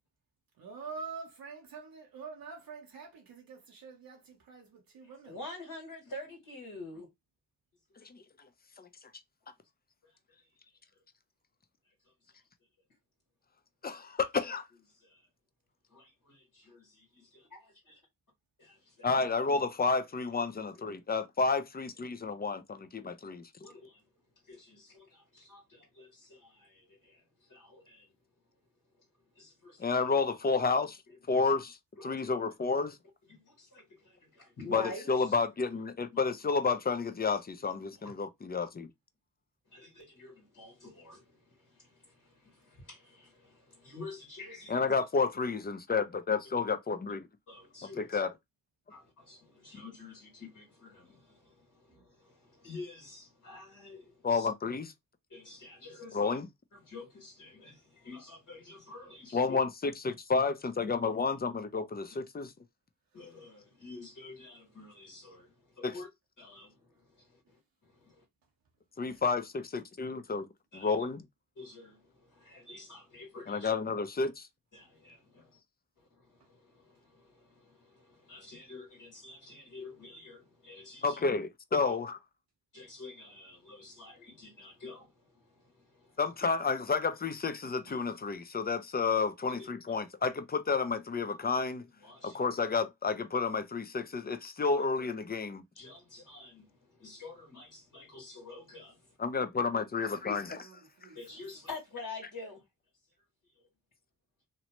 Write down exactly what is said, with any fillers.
Oh, Frank's having the, oh, now Frank's happy because he gets to share the Yahtzee prize with two women. one hundred thirty-two. Position needed item. Select search. Button. All right, I rolled a five, three ones, and a three. Uh, five, three threes, and a one. So I'm going to keep my threes. And I rolled a full house, fours, threes over fours. But it's still about getting it. But it's still about trying to get the Yahtzee. So I'm just going to go for the Yahtzee. I think they can hear him in Baltimore. And I got four threes instead, but that still got four threes. I'll take that. There's no jersey too big for him. He is. twelve on threes. Rolling. One one six six five. Since I got my ones, I'm going to go for the sixes. He is no doubt a Burley's sword. Six. Three five six six two. So rolling. Those are at least on paper. And I got another six. Yeah, yeah, yeah. Left-hander against left-hand hitter Willier. Okay, so. Check swing on a low slider. He did not go. Sometimes I, I got three sixes, a two, and a three, so that's uh, twenty-three points. I could put that on my three of a kind. Of course, I got I could put on my three sixes. It's still early in the game. Jumped on the starter Michael Soroka. I'm gonna put on my three of a kind. That's what I do.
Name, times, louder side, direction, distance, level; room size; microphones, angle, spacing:
voice 1, 0.6-5.4 51.9-52.0 69.1-69.2 87.9-88.0 100.0-101.2, right 5 dB, 80° right, 0.8 m, -46 dB
voice 2, 5.2-7.1 10.0-10.1 15.0-15.3 15.9-18.0 19.0-19.1 20.7-20.8 23.6-24.0 24.4-28.1 29.3-29.9 31.3-31.5 32.0-32.3 33.3-35.3 37.6-38.1 39.7-44.9 47.5-48.2 48.9-54.5 55.3-56.4 56.7-59.6 63.1-66.1 66.4-68.2 69.0-69.2 70.7-71.1 71.5-73.7 74.7-75.6 76.0-81.2 81.9-82.0 82.7-86.2 89.5-89.7 92.0-92.5 94.7-94.9 95.7-99.2 101.1-102.6, left 3 dB, 65° left, 1.5 m, -49 dB
voice 3, 13.8-14.7 19.0-23.5 29.8-31.0 31.3-31.8 32.0-33.0 34.7-38.9 44.7-47.2 47.8-48.3 54.2-54.9 56.1-56.5 59.3-62.5 65.8-66.0 69.0-70.5 70.7-71.2 73.5-74.5 81.0-82.2 86.2-91.8 92.2-95.6 99.2-100.7, left 4 dB, 25° left, 0.5 m, -31 dB
2.8 x 2.0 x 2.9 m
cardioid pair, 40°, 35 cm